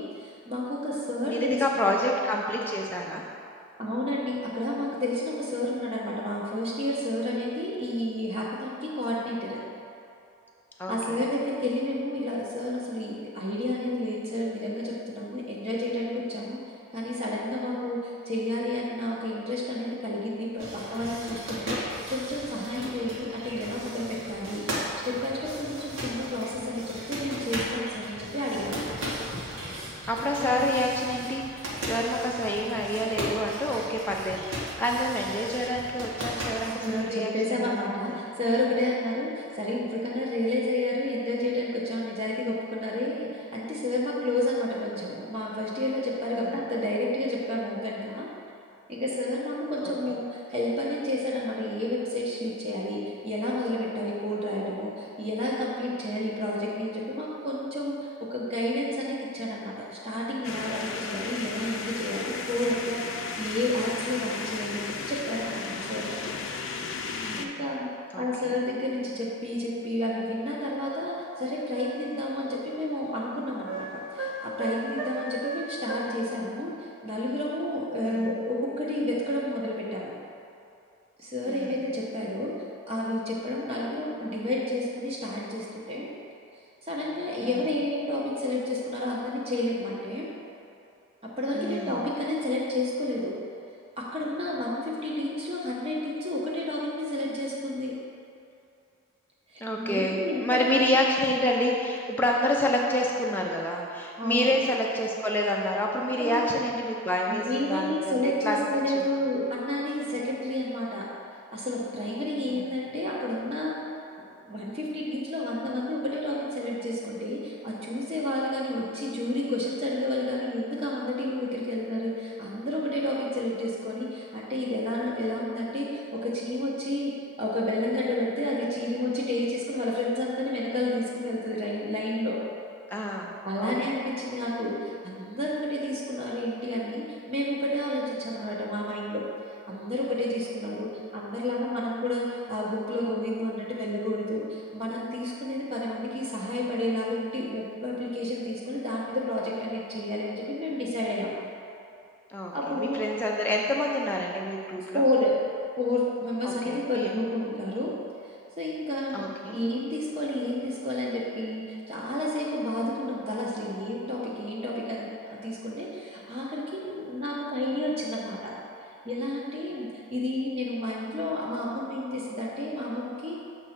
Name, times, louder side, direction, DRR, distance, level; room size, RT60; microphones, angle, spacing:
voice 1, 0.0-1.9 3.8-9.6 10.9-16.6 16.9-28.8 30.4-30.6 36.6-48.3 48.9-58.0 58.3-66.2 67.4-67.9 68.2-76.7 77.0-80.1 81.2-82.5 82.9-86.1 86.8-90.3 91.2-93.3 94.0-97.9 99.5-101.0 104.2-104.6 106.2-106.4 107.3-111.1 111.5-113.8 114.2-127.1 127.4-132.4 133.4-139.3 139.7-151.4 152.5-153.0 154.9-155.3 155.8-158.0 158.2-168.5 169.0-173.4, left 1 dB, 30° right, -5 dB, 1.0 m, -30 dB
voice 2, 1.2-3.2 10.8-11.3 30.1-37.8 38.1-38.2 46.4-46.6 49.8-50.2 67.2-67.6 68.1-68.6 78.1-78.4 81.5-81.8 87.4-87.6 91.5-92.1 99.6-108.7 112.4-112.7 132.9-133.3 133.6-133.8 152.3-155.0 156.4-157.1 159.1-159.6, left 1 dB, 10° left, -2 dB, 0.5 m, -28 dB
sound 1, 20.6-37.1, equal, 70° right, 1.2 m, -36 dB
sound 2, 60.4-67.5, left 4 dB, 70° left, 0.5 m, -35 dB
sound 3, 71.7-72.1 73.6-76.2, right 3 dB, 45° right, 1.4 m, -35 dB
7.4 x 2.7 x 5.8 m, 2.7 s
head